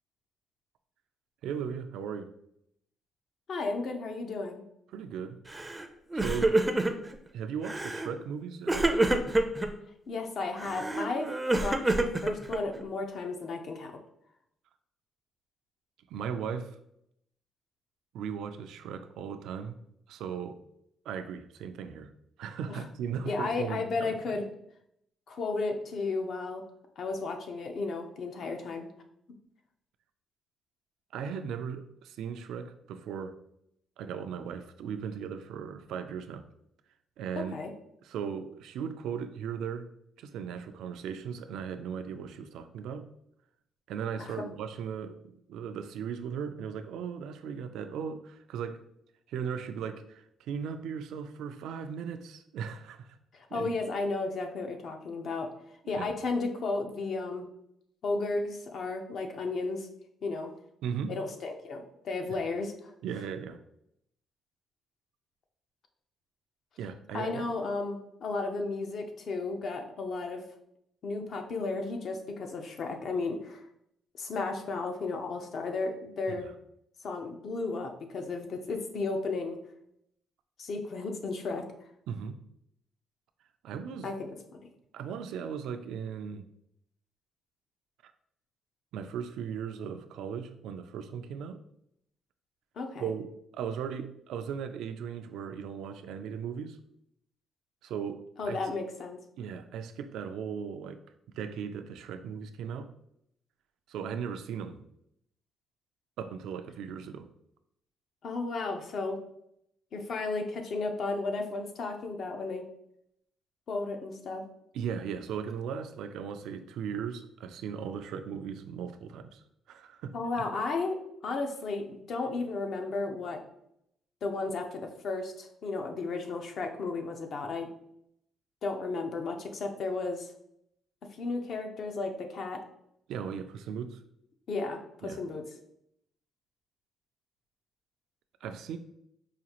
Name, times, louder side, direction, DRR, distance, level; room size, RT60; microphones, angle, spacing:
voice 1, 1.4-2.3 4.9-5.4 6.1-6.6 7.3-8.9 16.1-16.8 18.1-19.8 20.1-20.6 21.1-22.1 22.4-24.4 31.1-33.4 34.0-36.5 37.2-37.6 38.0-39.9 40.2-43.1 43.9-48.8 49.3-53.2 53.5-53.7 55.9-56.1 60.8-61.1 62.3-62.4 63.0-63.6 66.8-67.5 76.3-76.5 82.1-82.4 83.6-84.1 84.9-86.5 88.0-88.1 88.9-91.6 93.0-96.8 97.8-98.6 99.4-101.0 101.3-102.9 103.9-104.8 106.2-107.3 114.7-120.5 133.1-134.0 135.0-135.2 138.4-138.8, right 7 dB, 85° right, 9 dB, 0.3 m, -37 dB
voice 2, 3.5-4.6 10.1-11.3 11.6-11.9 12.2-13.9 23.3-24.4 25.3-26.6 27.0-28.9 37.5-37.7 44.2-44.3 53.3-55.5 55.9-57.5 58.0-59.9 60.2-60.5 61.1-62.9 67.1-70.4 71.0-73.6 74.2-76.5 77.0-79.6 80.6-81.6 84.0-84.1 84.6-84.7 92.8-93.1 98.4-99.2 108.2-109.2 109.9-112.6 113.7-114.4 120.1-121.0 121.2-123.4 124.2-127.7 128.6-130.3 131.2-132.6 134.5-135.4, left 3 dB, 60° left, 4 dB, 0.6 m, -33 dB
Crying sobbing, 5.5-5.8 6.1-7.1 7.6-8.1 8.7-9.7 10.6-12.8, right 2 dB, 15° right, 0.4 m, -27 dB
4.9 x 2.4 x 2.9 m, 0.75 s
cardioid pair, 95°, 0 cm